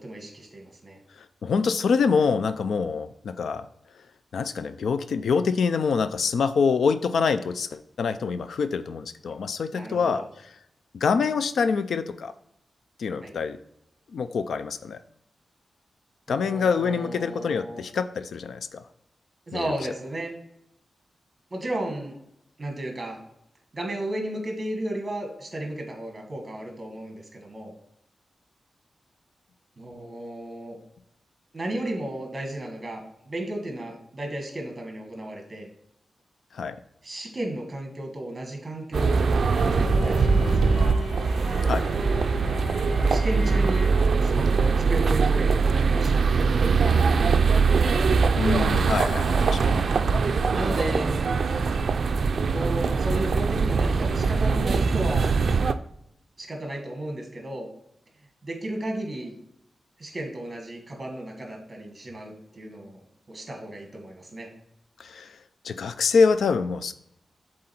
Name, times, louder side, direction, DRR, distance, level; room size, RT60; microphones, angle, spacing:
voice 1, 0.0-1.0 9.7-10.2 13.2-13.3 16.3-17.8 19.5-20.3 21.5-22.2 22.6-23.2 23.7-27.7 29.8-30.8 31.5-35.7 37.0-39.1 39.3-40.8 43.1-43.9 44.2-47.6 50.5-51.2 52.5-55.3 56.4-57.7 58.4-59.3 60.0-64.5, right 1 dB, 25° right, 2 dB, 1.6 m, -34 dB
voice 2, 1.4-3.7 4.3-10.2 10.9-12.3 13.0-13.6 14.1-15.0 16.3-18.8 19.5-19.7 36.5-36.8 41.7-42.0 48.4-49.8 65.0-65.4 65.6-66.9, left 5 dB, 80° left, 12 dB, 0.4 m, -25 dB
sound 1, 38.9-55.7, right 4 dB, 60° right, 0.4 m, -22 dB
Bowed string instrument, 39.5-44.4, left 2 dB, 65° left, 1.1 m, -37 dB
7.7 x 3.8 x 4.3 m, 0.77 s
wide cardioid pair, 145°, 0 cm